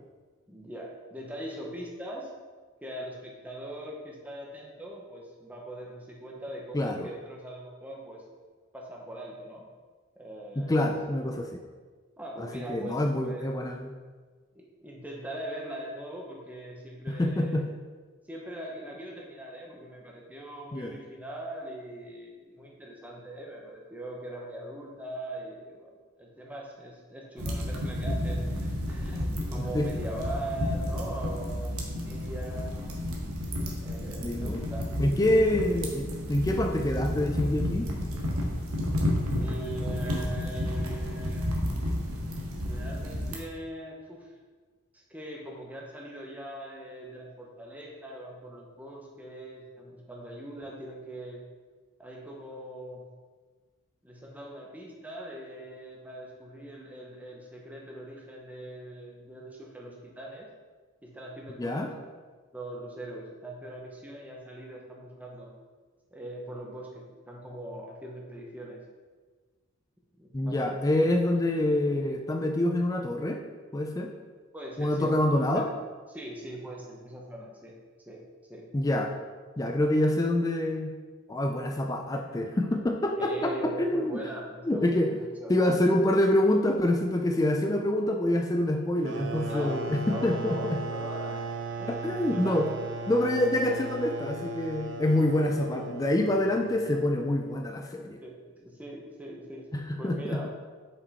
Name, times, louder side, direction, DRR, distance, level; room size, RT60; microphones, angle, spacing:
voice 1, 0.5-2.3 2.8-8.2 8.7-9.7 10.2-10.9 12.2-13.5 14.5-17.6 18.3-25.9 26.2-33.0 33.8-35.2 39.4-41.5 42.6-44.4 44.9-51.4 52.0-53.1 54.0-60.5 61.0-61.9 62.5-65.5 66.1-68.8 70.2-70.8 74.5-75.6 76.1-77.8 78.1-78.2 78.5-78.7 83.2-85.5 89.5-91.5 91.8-92.7 94.8-95.2 98.2-99.7 100.0-100.5, right 1 dB, 5° right, -2 dB, 0.8 m, -41 dB
voice 2, 6.7-7.1 10.6-11.6 12.4-13.9 17.2-17.7 20.7-21.0 29.7-29.9 34.2-34.6 35.0-37.9 61.6-61.9 70.3-73.4 73.7-74.1 74.8-75.7 78.7-79.1 79.6-80.9 81.3-84.2 84.7-85.2 85.5-90.8 91.9-92.7 93.1-98.2 99.7-100.4, left 1 dB, 15° left, 3 dB, 0.3 m, -26 dB
sound 1, 27.4-43.4, left 1 dB, 90° right, 1.1 m, -31 dB
sound 2, 89.0-97.5, right 2 dB, 55° right, 0.5 m, -37 dB
5.4 x 5.2 x 4.1 m, 1.4 s
head